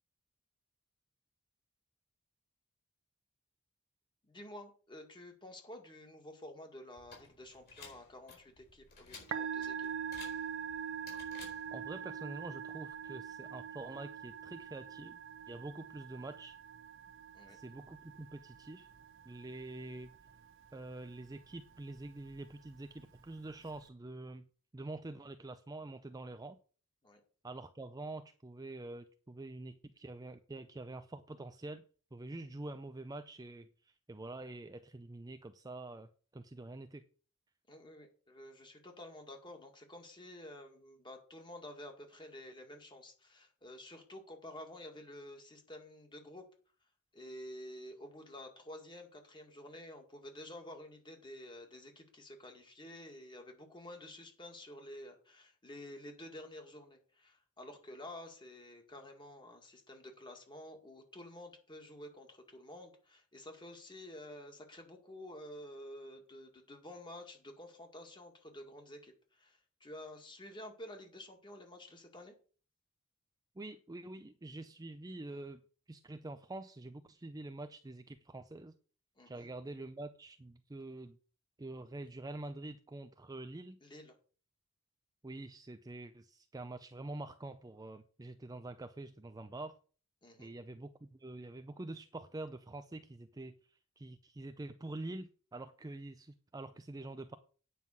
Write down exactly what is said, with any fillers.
Dis-moi, euh, tu penses quoi du nouveau format de la Ligue des Champions à quarante-huit équipes au lieu de trente-deux équipes? En vrai, personnellement, je trouve que c'est un format qui est très créatif. Il y a beaucoup plus de matchs. Oui. C'est beaucoup plus compétitif. Les, euh, les équipes, les, é- les petites équipes ont plus de chances de, de monter dans les classements et monter dans les rangs. Oui. Alors qu'avant, tu pouvais, euh, tu pouvais une équipe qui avait, qui a- qui avait un fort potentiel, pouvait juste jouer un mauvais match et, et voilà, et être éliminé comme ça, euh, comme si de rien n'était. Oui, oui, oui. Euh, je suis totalement d'accord. Donc, c'est comme si euh, bah, tout le monde avait à peu près les, les mêmes chances. Euh, surtout qu'auparavant, il y avait le système de groupe. Et au bout de la troisième, quatrième journée, on pouvait déjà avoir une idée des, euh, des équipes qui se qualifiaient. Et il y avait beaucoup moins de suspense sur les, les, les deux dernières journées. Alors que là, c'est carrément un système de classement où tout le monde peut jouer contre tout le monde. Et ça fait aussi, euh, ça crée beaucoup euh, de, de- de bons matchs, de confrontations entre de grandes équipes. Tu as suivi un peu la Ligue des Champions, les matchs de cette année? Oui, oui, oui, j'ai suivi, euh, puisque j'étais en France, j'ai beaucoup suivi les matchs des équipes françaises. J'ai Mhm. regardé le match de, de Ré- du Real Madrid contre Lille. Lille. Oui, c'était, c'était un match vraiment marquant pour, euh, j'étais dans un café, j'étais dans un bar, et il Mhm. y avait beaucoup de, il y avait beaucoup de supporters de Français qui étaient, qui, qui étaient pour Lille, alors que, ils- alors que c'est des gens de Paris.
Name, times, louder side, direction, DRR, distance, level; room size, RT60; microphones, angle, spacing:
voice 1, 4.2-9.9 17.3-17.6 27.0-27.2 37.7-46.4 47.1-72.3 79.2-79.5 83.8-84.1 90.2-90.5, left 1 dB, 20° left, 4 dB, 2.0 m, -50 dB
sound 1, 7.0-12.0, left 4 dB, 45° left, 4.5 m, -55 dB
Musical instrument, 9.1-23.9, right 7 dB, 55° right, 0.9 m, -45 dB
voice 2, 11.7-15.2 15.5-16.6 17.5-18.9 19.3-20.1 20.7-24.5 24.7-26.6 27.4-31.8 32.1-37.0 73.6-75.6 75.9-78.7 79.3-81.2 81.6-83.8 85.2-89.7 90.4-97.4, right 2 dB, 15° right, 9 dB, 0.5 m, -46 dB
9.4 x 5.6 x 7.4 m, 0.40 s
head